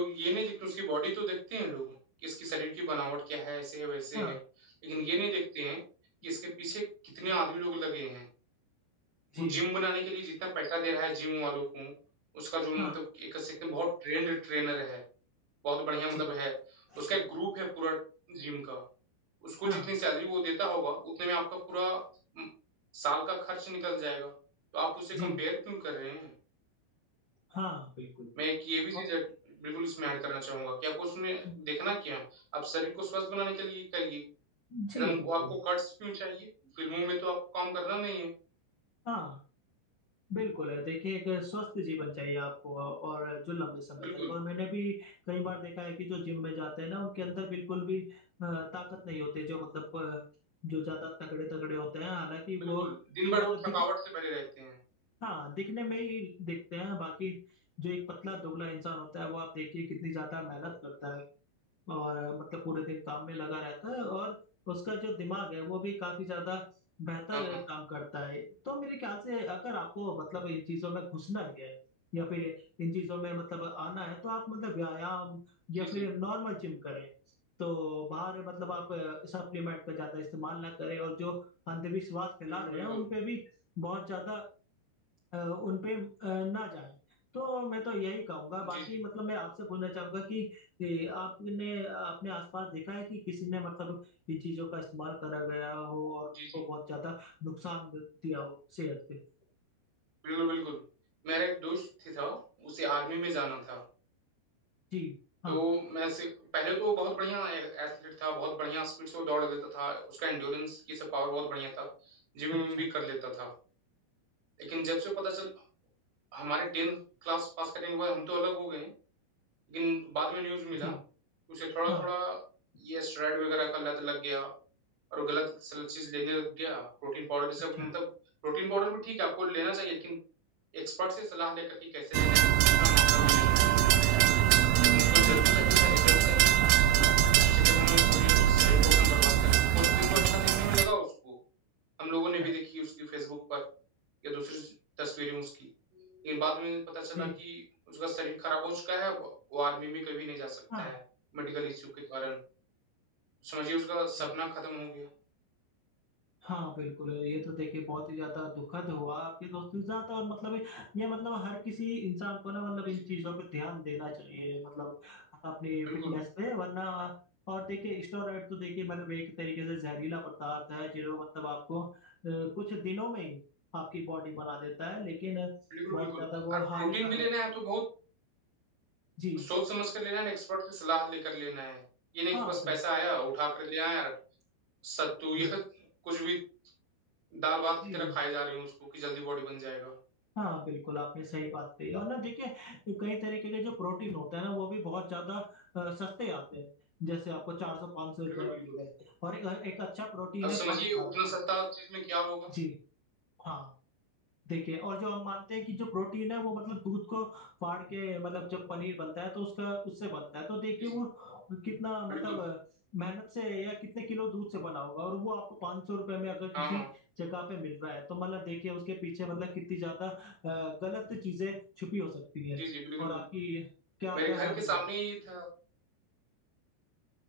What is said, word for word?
तो ये नहीं देखते उसकी बॉडी तो देखते हैं लोग, कि इसकी शरीर की बनावट क्या है, ऐसे है, वैसे है। हाँ, लेकिन ये नहीं देखते हैं कि इसके पीछे कितने आदमी लोग लगे हैं। वो जी, जिम बनाने के लिए जितना पैसा दे रहा है जिम वालों को, उसका जो हाँ, मतलब एक कह सकते हैं बहुत ट्रेंड ट्रेनर है, बहुत बढ़िया जी, मतलब है, उसका एक ग्रुप है पूरा जिम का। उसको हाँ, जितनी सैलरी वो देता होगा, उतने में आपका पूरा उम, साल का खर्च निकल जाएगा। तो आप उससे जी, कंपेयर क्यों कर रहे हैं? हाँ, बिल्कुल। मैं एक ये भी चीज़ है बिल्कुल इसमें ऐड करना चाहूँगा कि आपको उसमें देखना क्या है, आप शरीर को स्वस्थ बनाने के लिए करिए। जी, एकदम वो बिल्कुल। आपको कट्स क्यों चाहिए? फ़िल्मों में तो आपको काम करना नहीं है। हाँ, बिल्कुल, देखिए एक स्वस्थ जीवन चाहिए आपको और जो लंबे समय तक बिल्कुल, और मैंने भी कई बार देखा है कि जो जिम में जाते हैं ना, उनके अंदर बिल्कुल भी अ, ताकत नहीं होती, जो मतलब अ, जो ज़्यादा तगड़े-तगड़े होते हैं, हालाँकि वो बिल्कुल। दिन भर वो केवल दिख थकावट से भरे रहते हैं। हाँ, दिखने में ही दिखते हैं, बाकी जो एक पतला-दुबला इंसान होता है, वो आप देखिए कितनी ज़्यादा मेहनत करता है और अ, मतलब पूरे दिन काम में लगा रहता है और उसका जो दिमाग है, वो भी काफ़ी ज़्यादा हाँ, बेहतर हाँ। काम करता है। तो मेरे ख्याल से अगर आपको मतलब इन चीज़ों में घुसना ही है या फिर इन चीज़ों में मतलब आना है, तो आप मतलब व्यायाम या जी, जी। फिर नॉर्मल जिम करें। तो बाहर मतलब आप सप्लीमेंट का ज़्यादा इस्तेमाल ना करें और जो अंधविश्वास फैला हुँ, रहे हैं, बिल्कुल। उन पे भी बहुत ज़्यादा अ, उन पे अ, ना जाएँ। तो मैं तो यही कहूँगा, जी, बाकी जी। मतलब मैं आपसे पूछना चाहूँगा कि ए, आपने अपने आस-पास देखा है कि किसी ने मतलब इन चीज़ों का इस्तेमाल करा गया हो और जी, उसको जी। बहुत ज़्यादा नुकसान द दिया हो सेहत पे? बिल्कुल, बिल्कुल। मेरा एक दोस्त थ था, उसे आर्मी में जाना था। जी, तो हाँ, मैं से पहले तो वो बहुत बढ़िया ए एथलीट था, बहुत बढ़िया स्पीड से वो दौड़ लेता था, उसका एंड्योरेंस ये सब पावर बहुत बढ़िया था, जिम-विम भी अच्छा, कर लेता था। लेकिन जब से पता चल हमारे टेंथ क्लास पास करने के बाद हम तो अलग हो गए, लेकिन बाद में न्यूज़ मिला, जी, उसे हाँ, थोड़ा-थोड़ा ये स्टेरॉइड वगैरह का लत लग गया और गलत सल चीज़ लेने लग गया, प्रोटीन पाउडर ये सब अच्छा, मतलब प्रोटीन पाउडर भी ठीक है, आपको लेना चाहिए, लेकिन एक्सपर्ट से सलाह लेकर के कैसे लेना है, कितना मात्रा में लेना है। लेकिन उसको ज़रूर चाहिए था, रिज़ल्ट चाहिए था। इस चक्कर में वो पूरी शरीर को अपना बर्बाद कर लिया। कुछ दिन तो अच्छा दिखने में लगा उसको। हम लोगों ने भी अच्छा, देखी उसकी फ़ेसबुक पर या दूसरी ज तस्वीरें उसकी। लेकिन बाद में पता चला जी, कि उसका शरीर खराब हो चुका है, व वो आर्मी में कभी नहीं जा सकता हाँ, है, मेडिकल इश्यू के कारण। समझिए उसका जी। सपना खत्म हो गया। हाँ, बिल्कुल, ये तो देखिए बहुत ही ज़्यादा दुखद हुआ आपके दोस्त के साथ और मतलब ये मतलब हर किसी इंसान को ना मतलब जी, इन जी। चीज़ों पे ध्यान देना चाहिए मतलब अपनी बिल्कुल। फ़िटनेस पे वरना और देखिए स्टेरॉइड तो देखिए मतलब एक तरीके से ज़हरीला पदार्थ है जो मतलब आपको अ, कुछ दिनों में ही आपकी बॉडी बना देता है, लेकिन बिल्कुल, बहुत बिल्कुल। ज़्यादा वो और प्रोटीन भी हानिकारक लेना है तो बहुत जी, सोच समझ कर लेना है, एक्सपर्ट से सलाह लेकर लेना है। ये नहीं कि हाँ, बस पैसा बिल्कुल। आया, उठा कर ले आए और सत्तू या कुछ भी दाल-भात की तरह जी। खाए जा रहे हो उसको कि जल्दी बॉडी बन जाएगा। हाँ, बिल्कुल, आपने सही बात कही और ना देखिए कई तरीके के जो प्रोटीन होते हैं ना, वो भी बहुत ज़्यादा अ, सस्ते आते हैं। जैसे आपको चार सौ पाँच सौ रुपए बिल्कुल, में मिल बिल्कुल। गए और एक एक अच्छा अब प्रोटीन है समझिए पाँच हज़ार उतना रुपए का। सस्ता चीज़ में क्या होगा? जी, हाँ। देखिए और जो हम मानते हैं कि जो प्रोटीन है वो मतलब दूध को फाड़ के मतलब जब पनीर बनता है तो उसका उससे बनता है। तो जी, देखिए जी। वो कितना बिल्कुल। मतलब मेहनत से या कितने किलो दूध से बना होगा और वो आपको पाँच सौ रुपए में अगर हाँ, किसी हाँ। जगह पे मिल रहा है तो मतलब देखिए उसके पीछे मतलब कितनी ज़्यादा अ, गलत चीज़ें छुपी हो सकती हैं जी, जी। बिल्कुल, और बिल्कुल। आपकी क्या मेरे आता है घर के हानिकारक सामने ही था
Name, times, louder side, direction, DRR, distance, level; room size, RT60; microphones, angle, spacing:
voice 1, 0.0-1.9 2.2-4.3 4.8-5.8 6.2-8.2 9.4-11.9 12.3-12.9 13.3-15.0 15.6-18.0 18.3-18.8 19.4-22.0 22.3-22.5 22.9-24.3 24.7-26.3 28.3-29.2 29.5-34.2 35.0-36.5 36.7-38.3 44.0-44.3 52.6-54.8 63.3-63.6 67.3-67.6 75.8-76.0 82.5-83.0 88.7-88.9 96.3-96.5 100.2-100.8 101.2-103.8 105.5-111.9 112.3-113.5 114.6-115.5 116.3-118.9 119.7-120.9 121.5-122.4 122.8-124.5 125.1-128.1 128.4-130.2 130.7-133.7 134.8-136.7 137.3-141.3 142.0-143.7 144.2-144.7 145.0-145.7 145.9-147.6 147.9-151.0 151.3-152.4 153.4-155.1 165.9-166.2 175.7-176.2 176.5-177.8 179.4-181.8 182.1-184.1 184.8-185.6 186.0-186.4 187.3-189.9 198.3-198.7 200.4-202.5 210.8-210.9 212.1-212.4 216.5-216.9 222.6-223.2 224.1-225.5, right 2 dB, 55° right, 0 dB, 7.0 m, -34 dB
voice 2, 27.5-28.3 31.4-31.5 34.7-35.1 35.4-35.5 39.0-39.4 40.3-50.2 50.6-52.9 53.3-53.6 55.2-57.4 57.8-61.2 61.9-64.4 64.7-66.6 67.0-71.7 72.1-75.4 75.7-77.1 77.6-81.4 81.7-83.4 83.8-84.4 85.3-86.9 87.3-93.9 94.3-99.2 104.9-105.1 105.4-105.6 120.7-121.0 121.9-122.0 127.7-127.9 133.2-133.4 135.2-135.4 142.4-142.5 147.1-147.3 150.7-150.9 154.2-154.3 156.4-167.1 167.5-173.4 173.7-175.5 175.9-177.2 179.2-179.4 182.3-182.8 185.4-185.5 187.8-188.1 190.3-196.7 197.0-198.9 199.2-201.1 202.5-202.7 203.4-203.7 204.5-212.6 212.9-216.8 217.2-222.6 223.0-223.7 224.0-224.7, left 3 dB, 75° left, -2 dB, 1.0 m, -37 dB
sound 1, 132.1-140.9, right 12 dB, 90° right, 3.4 m, -23 dB
13.0 x 7.4 x 3.1 m, 0.35 s
omnidirectional pair, 5.9 m